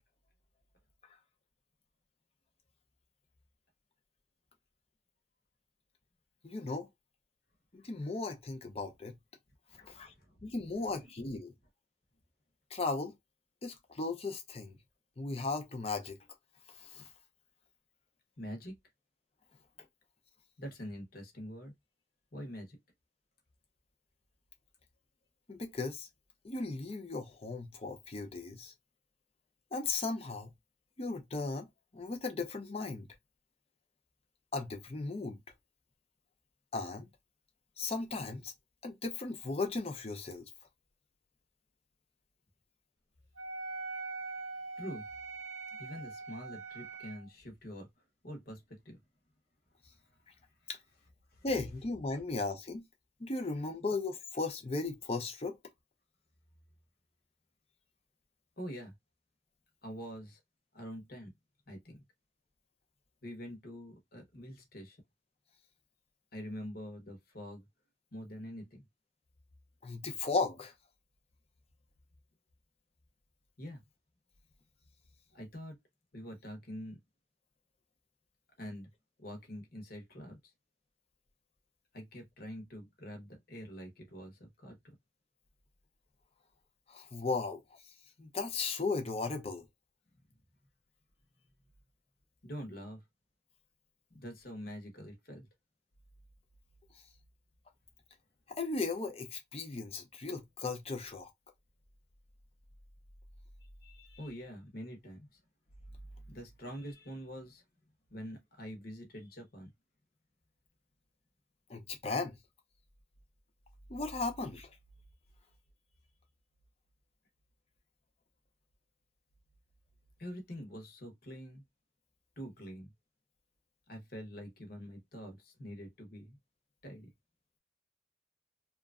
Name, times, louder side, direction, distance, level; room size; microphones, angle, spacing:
voice 1, 6.4-6.9 7.7-9.2 9.8-10.1 10.4-11.5 12.7-13.1 13.6-14.8 15.2-16.2 16.7-17.1 25.5-26.1 26.4-28.7 29.7-30.5 31.0-31.7 31.9-33.1 34.5-35.4 36.7-37.1 37.8-38.5 38.8-40.4 50.7-50.8 51.4-52.8 53.2-55.6 69.8-70.7 86.9-87.9 88.2-89.7 98.5-101.3 111.7-112.4 113.9-114.7, left 3 dB, 30° left, 0.6 m, -36 dB
voice 2, 9.7-10.5 18.4-18.8 20.6-21.7 22.3-22.8 44.8-45.1 45.8-47.9 48.2-49.0 51.3-51.4 58.6-58.9 59.8-60.4 60.7-61.3 61.7-62.0 63.2-65.0 66.3-67.6 68.1-68.8 73.6-73.8 75.3-75.8 76.1-77.0 78.6-78.9 79.2-80.5 81.9-84.9 92.4-93.0 94.1-95.5 103.8-105.4 106.3-107.6 108.1-109.7 120.2-121.6 122.4-122.9 123.9-126.4 126.8-127.1, equal, 50° left, 0.9 m, -45 dB
Wind instrument woodwind instrument, 43.4-47.3, right 3 dB, 75° right, 0.6 m, -42 dB
2.9 x 2.3 x 2.3 m
head